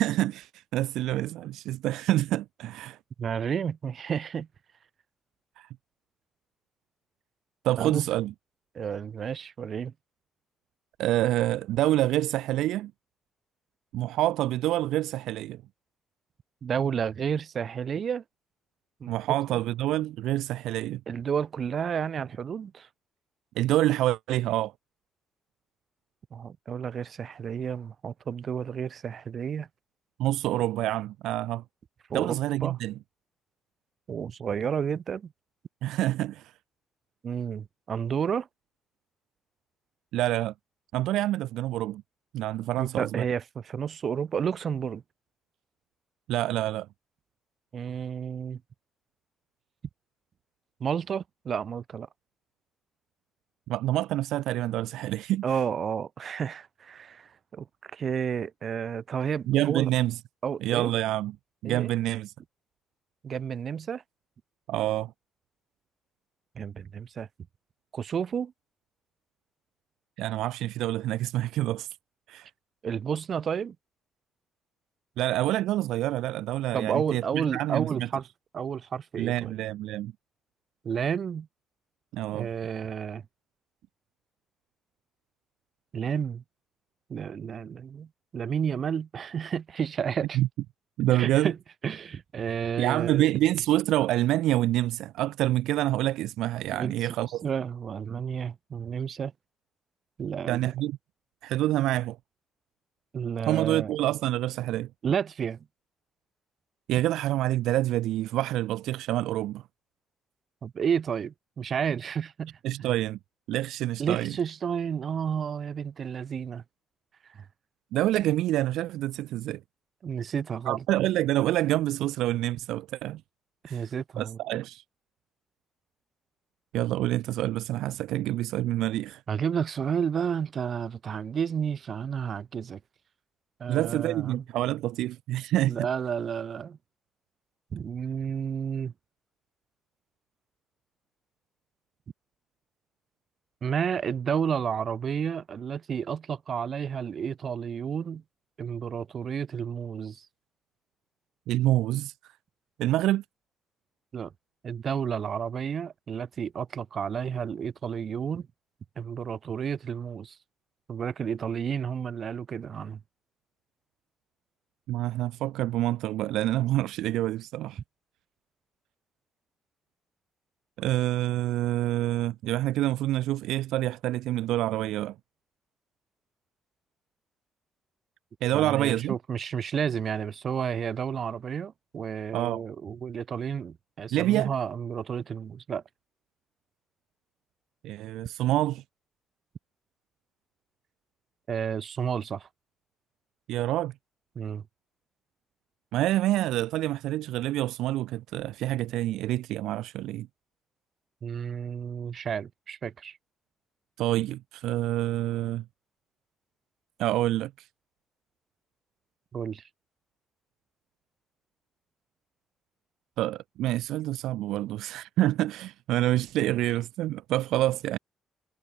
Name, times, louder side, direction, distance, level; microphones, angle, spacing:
voice 1, 0.0-3.0 5.6-5.7 7.6-8.3 11.0-12.9 13.9-15.6 19.1-21.0 23.6-24.7 30.2-31.6 32.1-32.9 35.8-36.5 40.1-40.5 40.9-42.0 42.3-43.2 46.3-46.9 53.7-55.4 59.5-60.2 60.6-61.3 61.6-62.3 64.7-65.1 70.2-71.9 72.3-72.5 75.2-78.1 79.2-80.1 82.1-82.5 90.3-90.5 91.0-91.5 92.8-97.4 100.5-101.0 101.4-102.2 103.5-104.9 106.9-109.6 112.6-113.2 113.5-114.3 117.9-119.6 120.7-123.2 123.7-123.8 124.2-124.8 126.7-129.2 133.7-135.8 151.5-152.3 152.8-153.2 164.9-167.8 170.8-175.1 178.4-179.2 182.3-182.6 184.1-184.5 187.8-188.8 193.5-193.9 195.9-200.3 204.0-205.6 207.0-207.7 213.2-218.0, right 15 dB, 90° right, 0.4 m, -27 dB
voice 2, 3.2-4.5 7.8-8.0 8.7-9.9 16.6-18.2 19.0-19.1 19.5-19.6 21.1-22.9 26.3-29.7 32.1-32.3 32.6-32.8 34.1-35.3 37.2-38.5 42.8-45.0 47.7-48.6 50.8-52.1 55.4-59.9 60.4-60.9 61.6-61.9 63.2-64.0 66.5-67.3 67.9-68.5 72.8-73.7 76.7-78.2 78.5-79.5 80.8-81.5 82.3-83.2 85.9-86.4 87.1-90.4 91.1-91.6 91.8-93.3 96.7-96.9 97.4-99.3 100.2-100.7 103.1-104.0 105.0-105.6 110.6-113.0 114.0-116.6 117.3-117.4 120.0-120.8 123.7-124.4 129.3-132.8 133.6-134.4 135.6-136.8 137.7-138.9 143.6-148.2 148.6-150.3 154.1-154.3 154.6-158.5 159.0-160.4 160.9-163.0 178.5-185.8 191.5-192.5 194.3-194.6 201.2-203.2 209.3-209.6, right 7 dB, 55° right, 1.6 m, -31 dB
cardioid pair, 90°, 0 cm